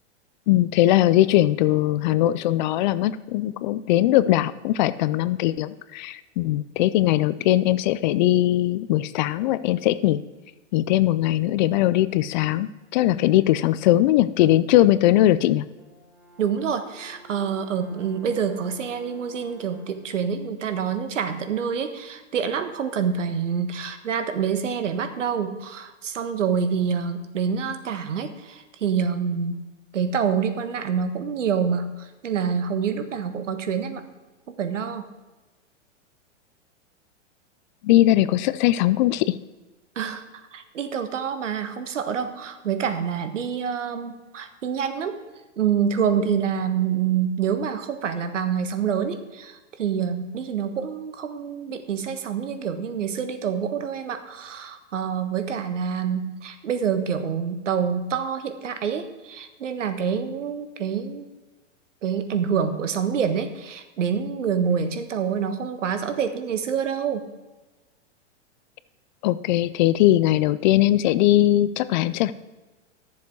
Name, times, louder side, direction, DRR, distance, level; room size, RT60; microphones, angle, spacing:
voice 1, 0.5-10.2 10.7-15.6 37.8-39.4 69.2-72.3, left 14 dB, 40° left, 16 dB, 0.4 m, -20 dB
Brass instrument, 15.8-20.2, right 1 dB, ahead, 2.2 m, -51 dB
voice 2, 16.4-29.6 29.9-34.0 34.5-35.0 39.9-40.2 40.5-45.2 45.6-61.3 62.0-67.2, right 7 dB, 85° right, 9 dB, 1.3 m, -27 dB
13.0 x 7.1 x 4.6 m, 1.2 s
hypercardioid pair, 130°, 36 cm